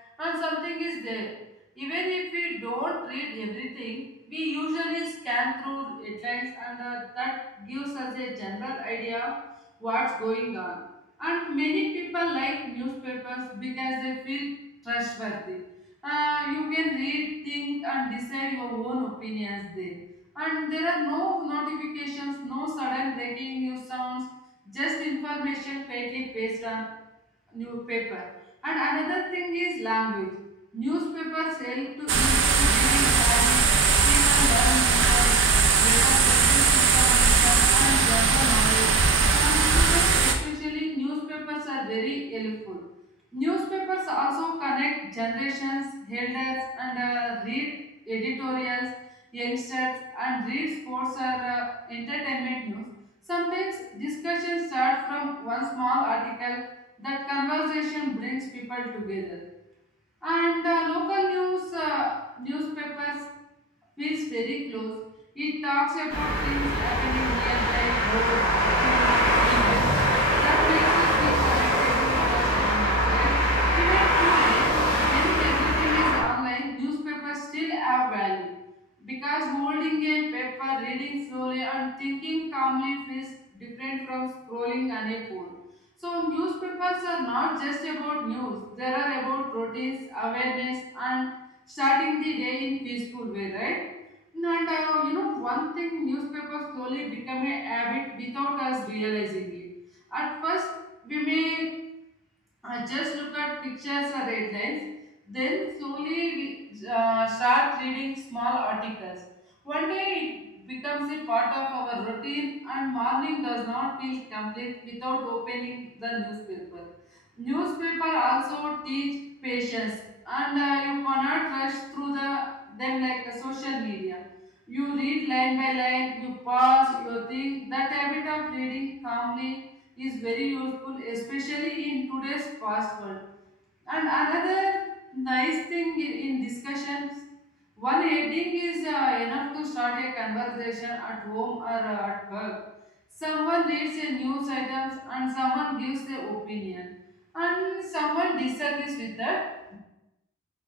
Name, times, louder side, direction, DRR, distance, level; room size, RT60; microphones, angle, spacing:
voice 1, 0.2-1.4 1.8-9.4 9.8-10.8 11.2-14.5 14.8-15.6 16.0-20.0 20.3-24.2 24.7-26.9 27.5-28.3 28.6-30.3 30.7-33.7 34.0-35.4 35.8-38.9 39.3-42.8 43.3-47.8 48.1-48.9 49.3-52.8 53.3-56.7 57.0-59.4 60.2-63.2 64.0-65.0 65.3-68.5 68.8-69.9 70.3-73.4 73.7-78.5 79.0-83.3 83.5-85.5 86.0-91.3 91.7-93.9 94.3-99.7 100.1-100.8 101.0-101.8 102.6-104.9 105.3-109.2 109.6-116.8 117.4-119.2 119.4-120.0 120.2-124.2 124.7-129.6 130.0-133.2 133.9-134.8 135.1-137.2 137.8-142.6 143.2-146.9 147.3-149.8, equal, ahead, -8 dB, 1.4 m, -29 dB
sound 1, 32.1-40.3, right 5 dB, 65° right, 0.5 m, -20 dB
sound 2, 66.1-76.2, equal, 30° left, 1.5 m, -22 dB
4.7 x 4.0 x 2.4 m, 0.92 s
head